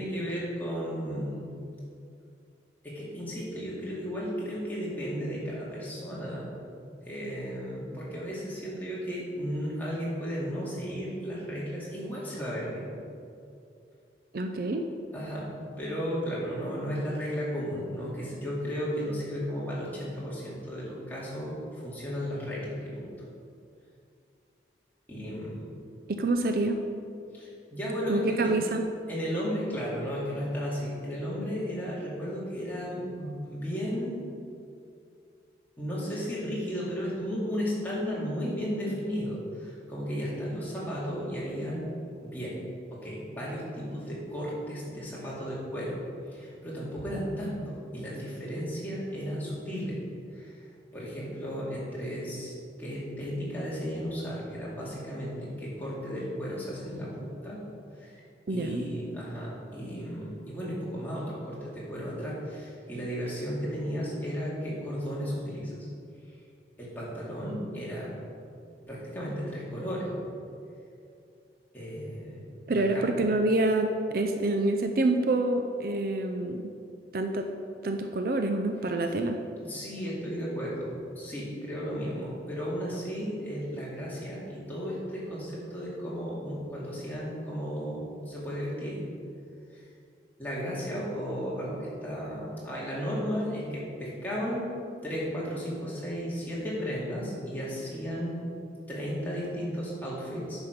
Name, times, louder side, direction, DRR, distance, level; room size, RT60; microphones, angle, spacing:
voice 1, 0.0-1.4 2.8-6.6 7.0-12.9 15.1-23.1 25.1-25.6 27.3-28.6 29.1-34.2 35.8-41.9 42.2-42.6 42.9-46.0 46.3-50.0 50.3-50.6 50.9-52.5 52.8-57.6 57.9-58.2 58.5-65.9 66.8-68.1 68.9-70.1 71.7-73.1 79.6-80.9 81.2-89.1 89.7-89.8 90.4-94.7 95.0-98.4 98.9-100.6, equal, 10° left, -7 dB, 2.3 m, -34 dB
voice 2, 14.3-14.8 26.1-26.8 28.1-28.8 58.5-58.8 72.7-76.7 77.1-77.5 77.8-79.4, right 2 dB, 50° right, 5 dB, 0.5 m, -27 dB
9.5 x 6.3 x 5.1 m, 2.5 s
head